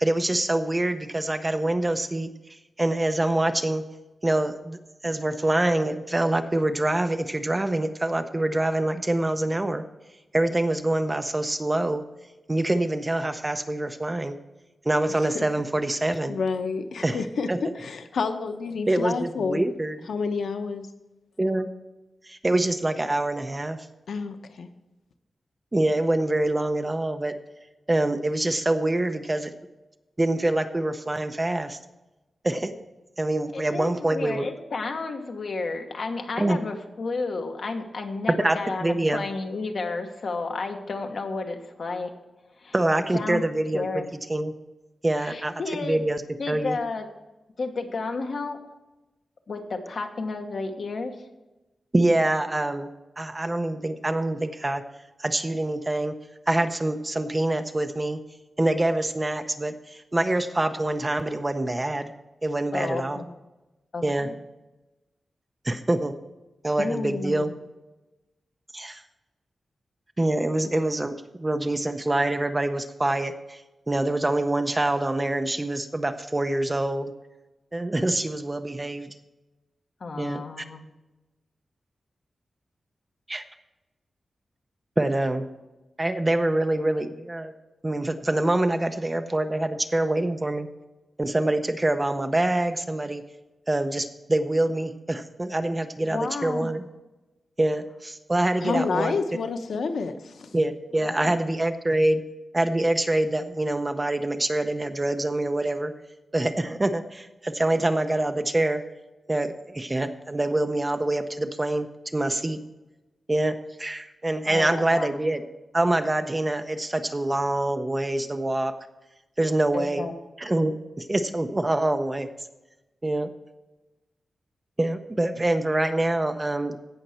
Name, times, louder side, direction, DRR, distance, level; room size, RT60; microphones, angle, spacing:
voice 1, 0.0-3.8 4.2-4.8 5.0-9.8 10.3-12.0 12.5-14.4 14.8-16.4 17.0-17.2 17.5-17.6 18.9-20.1 21.4-21.7 22.3-23.8 25.7-27.3 27.9-29.5 30.2-31.8 32.4-32.8 33.2-34.5 36.4-36.6 38.4-39.3 42.7-44.0 44.3-44.5 45.0-46.2 46.5-46.8 51.9-52.9 53.2-54.8 55.2-56.1 56.5-58.2 58.6-62.1 62.4-63.2 64.0-64.3 65.6-66.2 66.6-67.5 68.7-69.0 70.2-73.6 73.9-77.1 77.7-79.1 80.2-80.6 83.3-83.4 85.0-85.4 86.0-87.5 87.8-90.7 91.2-93.2 93.7-96.9 97.6-99.1 100.5-102.2 102.5-105.9 106.3-108.8 109.3-111.9 112.1-112.6 113.3-115.4 115.7-118.7 119.4-120.0 120.4-122.3 123.0-123.3 124.8-126.8, right 1 dB, 15° right, 8 dB, 0.6 m, -25 dB
voice 2, 15.1-15.4 16.3-19.7 20.1-20.9 24.1-24.7 98.6-100.5, left 4 dB, 85° left, 7 dB, 0.9 m, -29 dB
voice 3, 33.5-42.1 42.6-42.7 43.1-43.4 43.7-44.1 45.2-46.0 46.4-47.1 47.6-48.6 49.5-51.3 62.7-63.3 63.9-64.4 66.8-67.5 80.0-80.9 96.0-96.7 101.0-101.4 114.4-115.2 119.7-120.1, left 3 dB, 55° left, 4 dB, 1.3 m, -32 dB
17.0 x 6.4 x 4.4 m, 1.0 s
wide cardioid pair, 175°, 0 cm